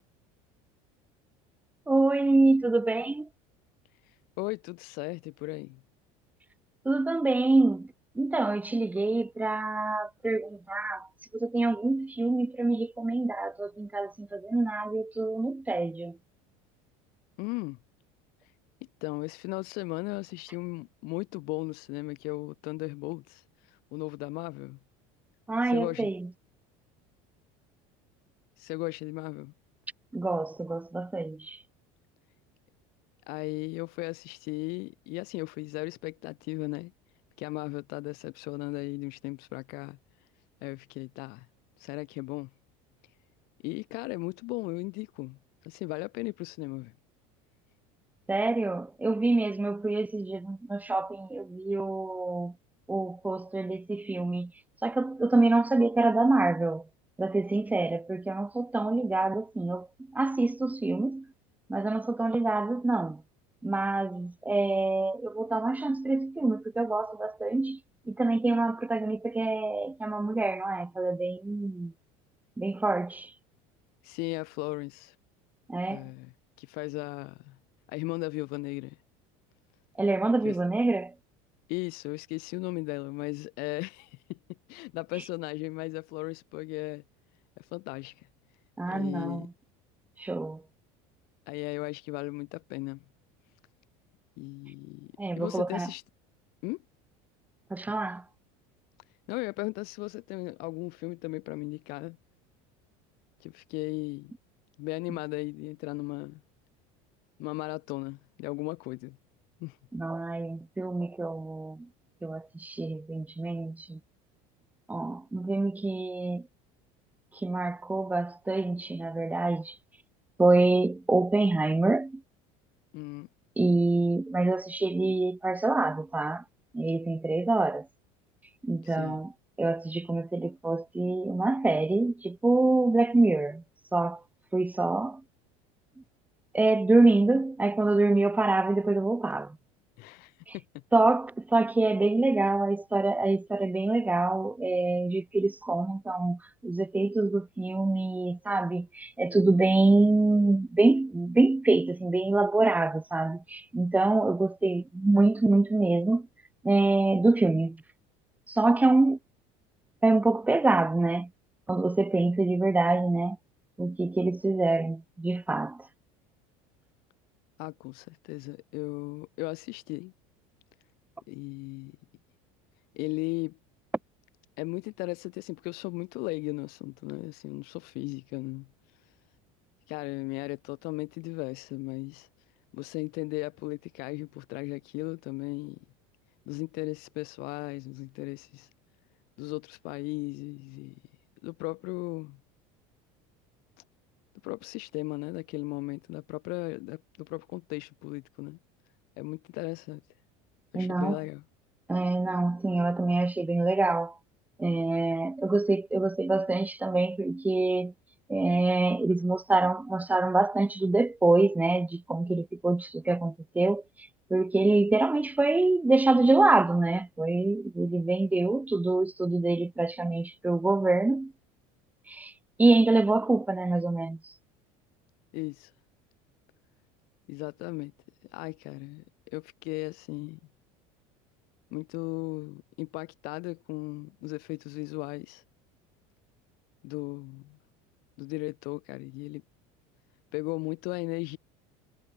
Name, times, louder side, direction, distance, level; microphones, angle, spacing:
voice 1, 1.9-3.3 6.9-7.9 8.2-16.2 25.5-26.3 30.1-31.6 48.3-52.5 52.9-54.5 54.8-56.9 57.2-61.3 61.7-63.2 63.6-67.8 68.1-71.9 72.6-73.3 75.7-76.1 80.0-81.1 88.8-89.5 90.2-90.6 95.2-95.9 97.7-98.2 109.9-111.9 112.2-114.0 114.9-116.5 117.3-119.8 120.4-122.2 123.6-126.4 126.7-127.9 128.6-129.3 129.6-133.6 133.9-134.2 134.5-135.2 136.0-136.1 136.5-139.6 140.5-140.6 140.9-156.3 156.6-157.8 158.5-159.2 160.0-161.3 161.7-163.4 163.8-165.9 200.7-201.2 201.9-204.2 204.6-207.9 208.3-221.3 222.1-222.3 222.6-224.3, right 2 dB, 10° right, 1.9 m, -26 dB
voice 2, 4.0-5.8 17.4-17.8 18.4-18.5 19.0-24.8 25.6-26.1 28.6-29.5 33.3-36.9 37.4-40.0 40.6-41.5 41.8-42.5 43.6-46.9 74.0-75.2 75.9-76.3 76.6-77.6 77.9-79.0 80.4-80.6 81.7-84.4 84.7-87.0 87.6-88.3 88.8-89.5 91.5-93.0 94.4-96.0 96.6-96.8 99.3-102.2 103.4-104.3 104.8-106.4 107.4-109.2 109.6-109.8 122.9-123.3 128.8-129.2 140.0-140.4 140.7-140.8 167.6-170.1 171.3-172.0 172.9-173.6 174.6-178.7 179.0-179.1 179.9-182.3 182.7-185.8 186.5-188.7 189.4-191.0 191.4-192.4 194.4-198.6 199.2-200.0 200.7-201.4 225.3-225.7 227.3-227.9 228.3-230.4 231.7-235.4 236.8-237.6 238.2-239.4 240.3-241.4, left 26 dB, 65° left, 2.7 m, -36 dB
supercardioid pair, 125°, 17 cm